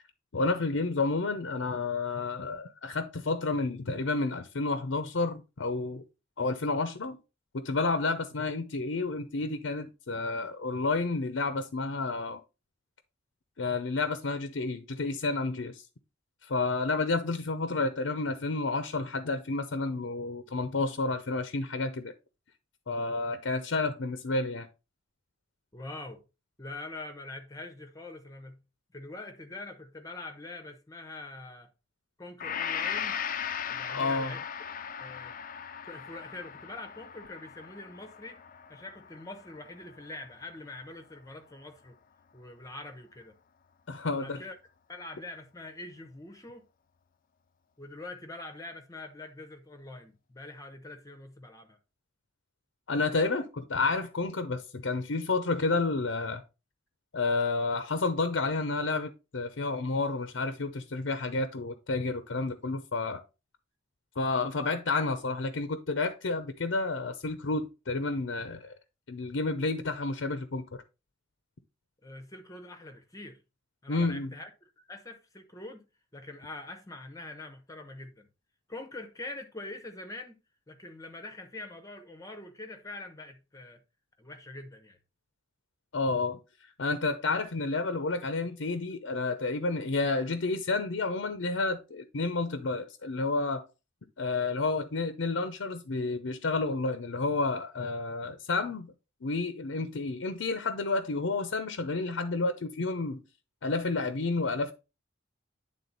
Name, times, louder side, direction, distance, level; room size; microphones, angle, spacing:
voice 1, 0.3-6.0 6.4-7.2 7.5-12.4 13.6-15.8 16.4-22.1 22.9-24.7 33.9-34.3 43.9-44.4 52.9-56.4 57.1-63.2 64.2-68.7 69.1-70.6 73.9-74.3 85.9-86.4 86.8-93.6 94.2-98.9 99.2-103.2 103.6-104.7, left 3 dB, 80° left, 0.7 m, -30 dB
voice 2, 25.7-26.2 26.6-28.6 28.9-31.7 32.2-33.2 33.7-34.4 35.0-35.3 35.8-38.4 38.7-41.9 42.3-43.3 44.1-44.6 44.9-46.6 47.8-51.8 72.0-73.4 73.8-74.5 74.8-75.8 76.1-78.3 78.7-80.4 80.7-83.8 84.2-85.0, left 2 dB, 20° left, 0.8 m, -44 dB
Gong, 32.4-40.4, left 8 dB, 45° left, 0.4 m, -38 dB
9.3 x 3.7 x 3.9 m
head